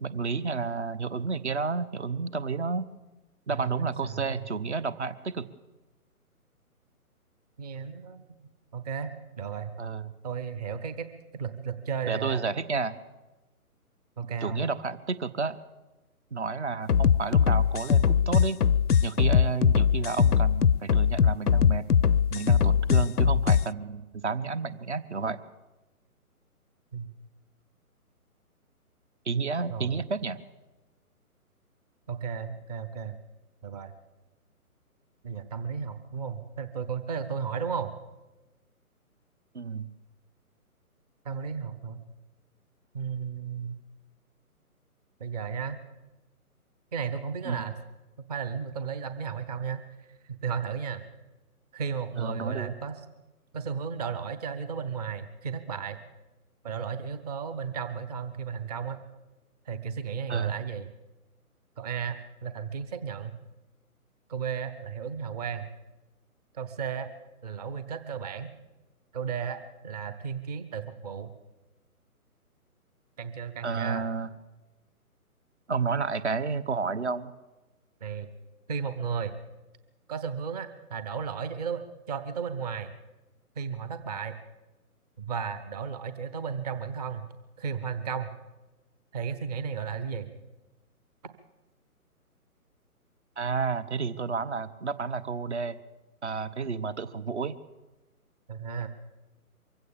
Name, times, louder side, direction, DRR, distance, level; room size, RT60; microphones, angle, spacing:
voice 1, 0.0-2.9 3.5-5.5 9.8-10.1 12.1-13.0 14.4-15.6 16.3-18.6 19.0-21.9 22.3-25.4 29.3-30.4 39.5-39.9 47.4-47.6 52.2-52.7 60.3-60.5 73.6-74.3 75.7-77.3 93.4-95.8 96.2-97.6, right 5 dB, 50° right, 17 dB, 1.0 m, -31 dB
voice 2, 3.5-4.4 7.6-8.3 8.7-9.1 9.4-9.7 10.2-12.4 14.2-14.6 26.9-27.1 29.7-30.0 32.1-33.2 33.6-33.9 35.2-37.9 41.2-42.0 42.9-43.8 45.2-45.8 46.9-47.8 48.3-51.0 51.7-53.0 53.5-56.0 56.6-59.0 59.7-60.9 61.8-63.4 64.3-65.7 66.5-67.1 67.4-68.5 69.1-71.3 73.2-74.1 78.0-78.3 78.7-79.3 80.1-82.9 83.6-84.3 85.2-88.3 89.1-90.3 98.5-98.9, right 6 dB, 25° right, 11 dB, 0.8 m, -34 dB
sound 1, 16.9-23.6, left 7 dB, 90° left, 0.6 m, -21 dB
23.5 x 16.0 x 7.2 m, 1.1 s
figure-of-eight pair, 140°, 45 cm